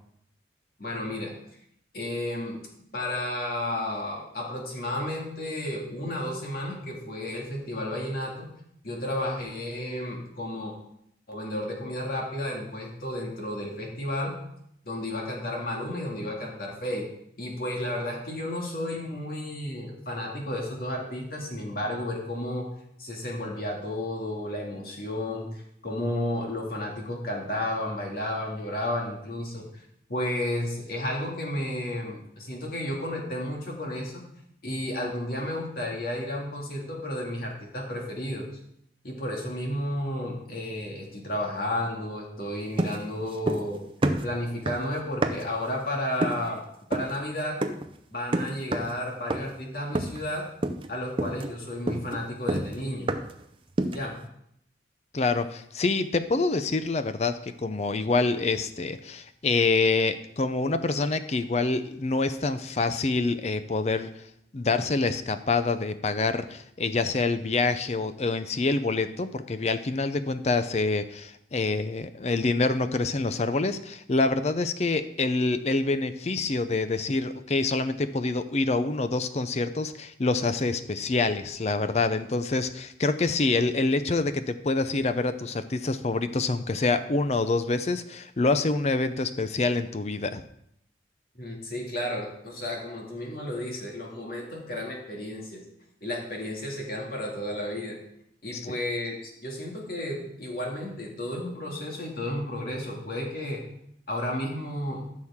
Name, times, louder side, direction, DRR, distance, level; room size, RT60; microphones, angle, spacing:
voice 1, 0.8-1.3 1.9-2.6 2.9-8.5 8.8-10.7 11.3-14.3 14.8-17.1 17.4-22.7 23.0-29.8 30.1-34.2 34.6-38.5 39.0-43.8 44.2-46.6 46.9-47.6 48.1-50.5 50.9-53.2 53.9-54.2 91.4-95.6 96.0-98.0 98.4-103.6 104.1-105.0, left 1 dB, 55° left, -1 dB, 2.2 m, -32 dB
sound 1, 42.8-43.7 44.0-45.6 46.2-46.5 46.9-47.2 47.6-47.9 48.3-49.0 49.3-49.6 49.9-50.3 50.6-50.9 51.2-53.4 53.8-54.1, right 1 dB, 30° right, 0.6 m, -29 dB
voice 2, 55.1-64.1 64.5-90.4 98.5-98.7, left 3 dB, 35° left, 11 dB, 0.5 m, -26 dB
14.0 x 6.4 x 3.6 m, 0.73 s
head